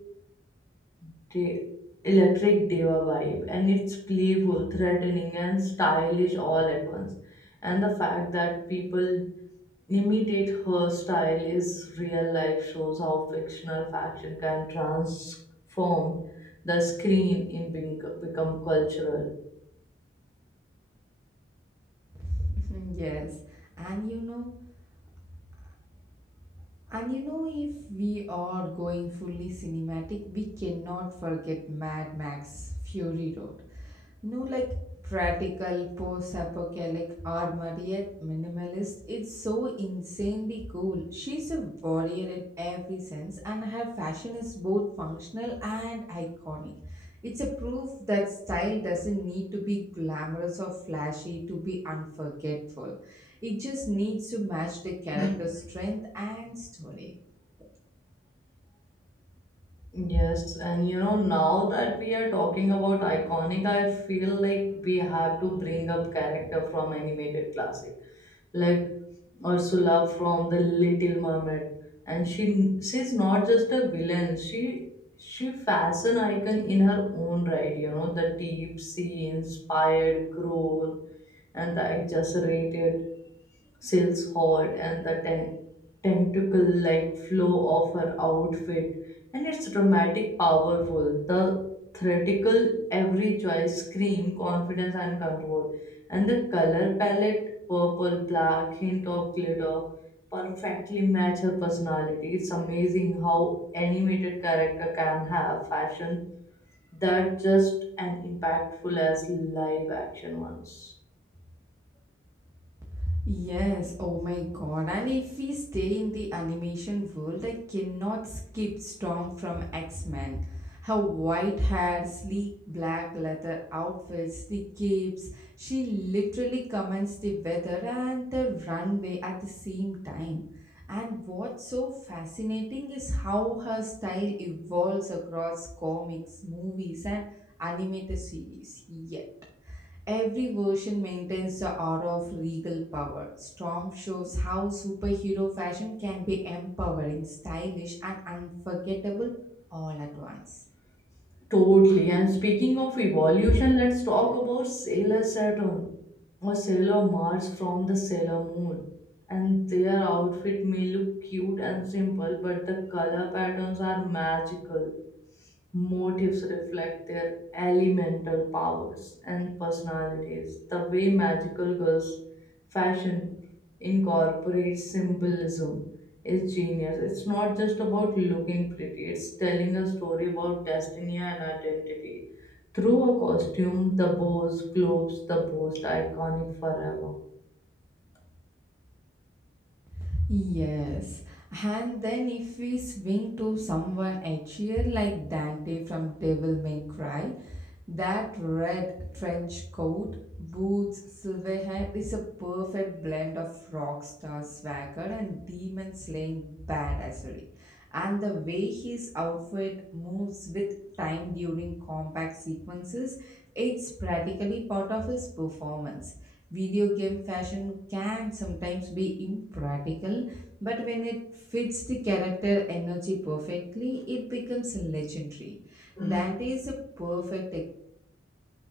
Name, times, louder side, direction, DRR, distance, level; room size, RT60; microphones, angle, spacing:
voice 1, 1.0-1.6 2.0-7.1 7.6-9.3 9.9-15.3 15.7-16.2 16.6-19.3 55.1-55.4 59.9-67.9 68.5-69.0 69.4-71.7 72.1-74.8 75.2-81.0 81.5-83.0 83.8-85.5 86.0-88.9 89.3-91.7 91.9-95.7 96.1-97.4 97.7-99.9 100.3-106.3 106.9-110.9 151.5-155.9 156.4-158.8 159.3-164.9 165.7-170.4 170.7-172.1 172.7-173.3 173.8-175.8 176.2-182.2 182.7-187.1 226.0-226.2, equal, 15° left, -2 dB, 1.4 m, -26 dB
voice 2, 22.2-24.5 26.9-34.7 35.0-57.1 113.0-139.2 139.7-149.3 149.7-150.6 190.0-200.1 200.4-200.9 201.2-227.6, equal, 15° right, -1 dB, 0.7 m, -32 dB
8.1 x 5.4 x 2.5 m, 0.71 s
head